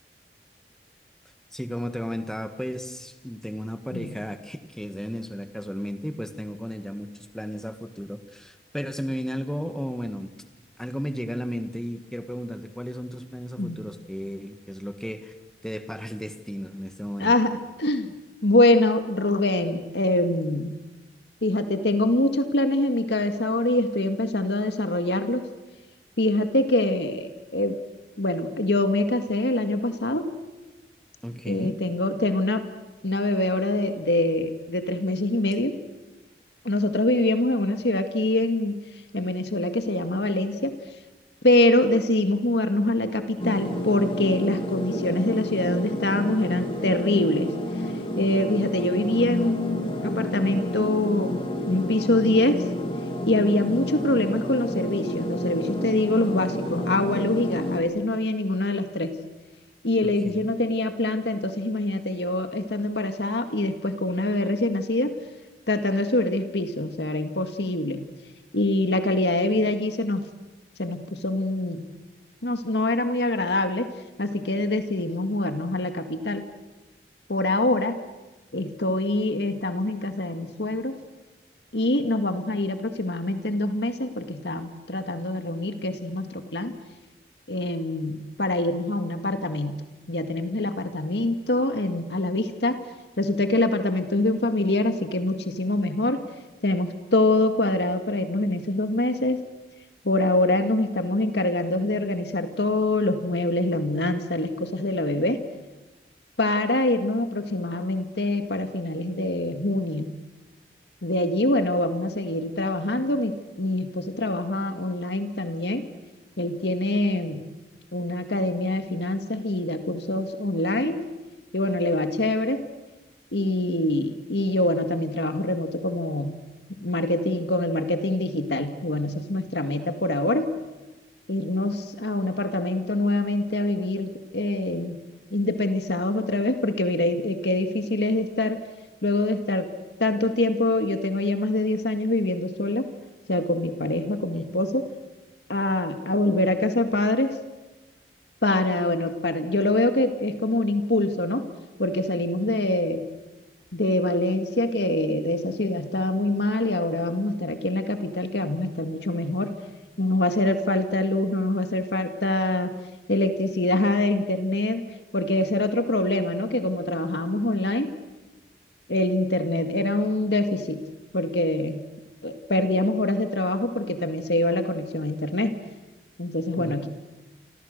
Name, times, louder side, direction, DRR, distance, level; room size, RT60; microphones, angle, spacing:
voice 1, 1.5-7.1 7.3-10.3 10.8-15.3 15.6-17.3 31.2-31.8 60.0-60.5 144.3-144.5 176.6-176.9, equal, 5° left, 7 dB, 1.5 m, -34 dB
voice 2, 17.2-18.1 18.4-20.7 21.4-25.5 26.2-27.8 28.2-30.3 31.5-32.7 33.0-35.7 36.6-38.8 39.1-40.7 41.4-47.5 48.2-52.6 53.3-59.2 59.8-65.1 65.7-68.0 68.5-70.3 70.8-71.9 72.4-73.9 74.2-76.4 77.3-78.0 78.5-80.9 81.7-86.7 87.5-89.8 90.1-92.8 93.2-96.2 96.6-99.4 100.0-105.4 106.4-110.1 111.0-115.8 116.4-117.5 117.9-121.0 121.5-122.6 123.3-126.4 126.7-130.5 131.3-135.0 135.3-138.6 139.0-139.7 140.0-142.9 143.3-144.9 145.5-147.3 148.4-151.4 151.8-153.1 153.7-159.5 160.0-162.7 163.1-164.9 165.1-167.9 168.9-170.8 171.1-171.8 172.2-175.5 176.2-176.9, left 1 dB, 80° left, 7 dB, 1.9 m, -24 dB
sound 1, 43.4-57.8, left 1 dB, 30° left, 3.0 m, -30 dB
29.5 x 26.0 x 6.6 m, 1.1 s
head